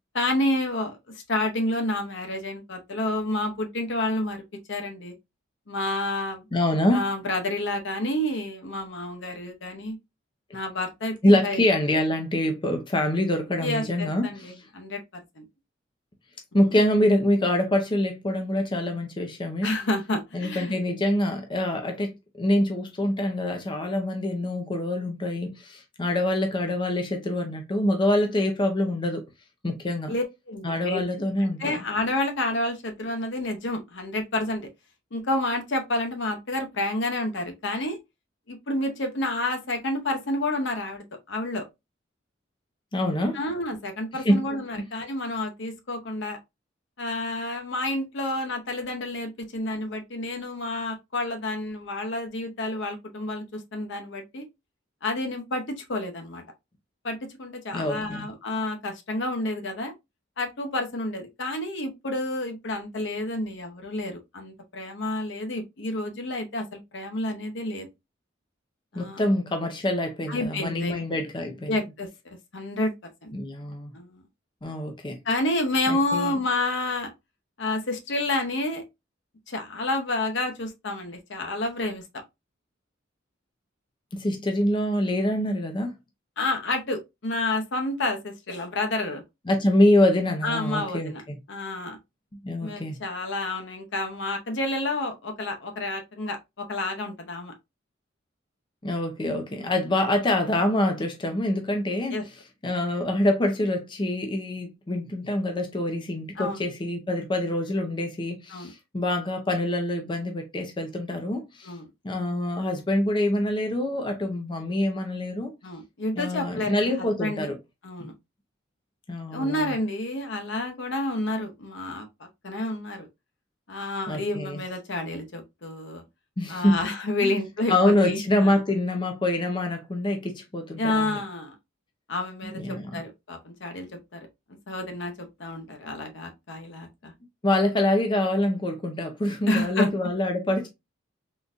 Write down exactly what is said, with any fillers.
కానీ వ స్టార్టింగ్‌లో నా మ్యారేజయిన కొత్తలో మా పుట్టింటి వాళ్ళని మరిపిచ్చారండి. మా అవునా? ఆహ్, బ్రదర్ ఇన్ లా గానీ, మా మామగారు గానీ, నా భర్త ఇప్పుడు లక్కీ సైలెంట్ అండి. అలాంటి ప ఫ్యామిలీ దొరకడం యెస్. నిజంగా. యెస్ అండి. హండ్రెడ్ పర్సెంట్ ముఖ్యంగా మీరు మీకు ఆడపడుచులు లేకపోవడం కూడా చాలా మంచి విషయమే. ఎందుకంటే నిజంగా ఆహ్, అంటే నేను చూస్తూ ఉంటాను గదా! చాలామంది ఎన్నో గొడవలుంటాయి. ఆడవాళ్ళకి ఆడవాళ్ళే శత్రువు అన్నట్టు. మగవాళ్ళతో ఏ ప్రాబ్లమ్ ఉండదు ముఖ్యంగా. లేదండి. లేదు. ఆడవాళ్ళతోనే అంటే ఉంటది. ఆడవాళ్ళకి ఆడవాళ్ళు శత్రువు అన్నది నిజం. హండ్రెడ్ పర్సెంట్ ఇంకో మాట చెప్పాలంటే మా అత్తగారు ప్రేమగానే ఉంటారు. కానీ ఇప్పుడు మీరు చెప్పిన ఆ సెకండ్ పర్సన్ గూడా ఉన్నారు ఆవిడతో ఆవిడలో. అవునా? ఆ! సెకండ్ పర్సన్ గూడా ఉన్నారు. కానీ మనం అవి తీసుకోకుండా ఆహ్, మా ఇంట్లో నా తల్లిదండ్రులు నేర్పించిన దాన్ని బట్టి, నేను మా అక్కోళ్ళ దాన్ని వాళ్ళ జీవితాలు, వాళ్ళ కుటుంబాలను చూస్తున్న దాన్ని బట్టి, అది నేను పట్టించుకోలేదనమాట. పట్టించుకుంటే చాలా ఓకే. ఆహ్, కష్టంగా ఉండేది గదా! ఆ టూ పర్సన్ ఉండేది. కానీ ఇప్పుడు, ఇప్పుడు అంత లేదండి. ఎవరు లేరు. అంత ప్రేమ లేదు. ఈ రోజుల్లో అయితే అసలు ప్రేమలనేదే లేదు. ఆ! మొత్తం కమర్షియల్ అయిపోయింది గదా! అయిపోయింది. మనీ అయిపోయింది. మైండెడ్‌గా అయిపోయింది. Yes. Yes. Yes. Hundred percent yeah! ఆ! ఆ! ఓకే. కానీ మేము అయితే మా ఆహ్, సిస్టర్ ఇన్ లాని చాలా బాగా చూస్తామండి. చాలా ప్రేమిస్తాం. సిస్టర్ ఇన్ లా లేరన్నారు గదా! ఆ! అటు నా సొంత సిస్టర్ ఇన్ లా బ్రదర్. అచ్చా! మీ వదిననా? ఆ! మా ఓకే. వదిన. ఓకే. ఆ! మేము ఓకే. చాలా అవును. ఇంకా మా అక్క చెల్లెల్లో ఒకలా ఒక రకంగా ఒకలాగా ఉంటదామ. ఓకే. ఓకే. అది బా అయితే అదా మా అదృష్టం. ఎందుకంటే యెస్. ఆహ్, ఆడపడుచులొచ్చి ఈ వింటుంటాం గదా! స్టోరీస్ అవును. ఇంటికొచ్చేసి పది, పది రోజులు ఉండేసి అవును. బాగా పనులల్లో ఇబ్బంది పెట్టేసి వెళ్తుంటారు. అవును. ఆహ్, హస్బెండ్ కూడా ఏమనలేరు. అటు మమ్మీ ఏమనలేరు. అవును. ఎటూ ఆహ్, చెప్పలేరండి హస్బెండ్. నలిగిపోతుంటారు. అవును. అవునవును. ఉన్నారండి. అలా కూడా ఉన్నారు. మా పక్కనే ఉన్నారు. ఆహ్, ఓకే. ఈమె మీద చాడీలు చెప్తూ ఆహ్, వీళ్ళింట్లో అవును. అయిపోతాయి. ఆ! వచ్చినమా, తిన్నమా, పోయినమా అనకుండా ఎక్కించిపోతుంటారండి. ఆ! ఆమె మీద యాహ్! చెప్తారు. పాపం చాడీలు చెప్తారు. సహోదరి నాకు చెప్తా ఉంటారు. అలాగా అక్క, ఇలా అక్క. వాళ్ళకలాగే గావాలని కోరుకుంటా అప్పుడు. వాళ్ళకి వాళ్ళు ఆడపడుచు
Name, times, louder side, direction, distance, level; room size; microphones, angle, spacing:
voice 1, 0.1-1.0 1.3-4.4 4.7-5.1 5.7-6.5 6.9-10.0 10.5-11.6 13.6-15.4 19.6-20.7 30.1-34.7 35.1-38.0 38.5-41.7 43.3-46.4 47.0-54.4 55.0-56.4 57.0-59.9 60.4-67.9 68.9-69.2 70.3-71.2 71.7-72.9 73.2-73.3 73.9-74.2 75.2-77.1 77.6-78.9 79.5-82.0 86.4-89.2 90.4-91.2 91.5-92.0 92.6-97.5 99.6-99.8 102.1-102.2 106.4-106.6 108.5-108.7 111.6-111.9 115.6-117.5 117.8-118.1 119.3-123.1 123.7-126.0 126.5-128.6 130.8-131.5 132.1-134.3 134.7-137.1 139.5-139.9, left 2 dB, 65° left, 0.8 m, -29 dB
voice 2, 6.5-7.1 11.2-14.5 16.5-19.7 20.3-29.2 29.6-30.1 30.6-31.8 42.9-43.4 44.1-44.4 44.8-44.9 57.7-58.3 68.9-71.8 73.3-73.9 74.6-75.2 75.9-76.4 84.1-86.0 89.5-91.4 92.4-93.0 98.8-102.2 102.6-111.7 112.0-115.5 116.2-117.6 119.1-119.7 124.1-124.6 126.4-126.8 127.2-127.3 127.7-131.2 132.4-133.0 137.4-140.7, left 1 dB, 25° left, 0.5 m, -25 dB
3.7 x 2.6 x 2.4 m
head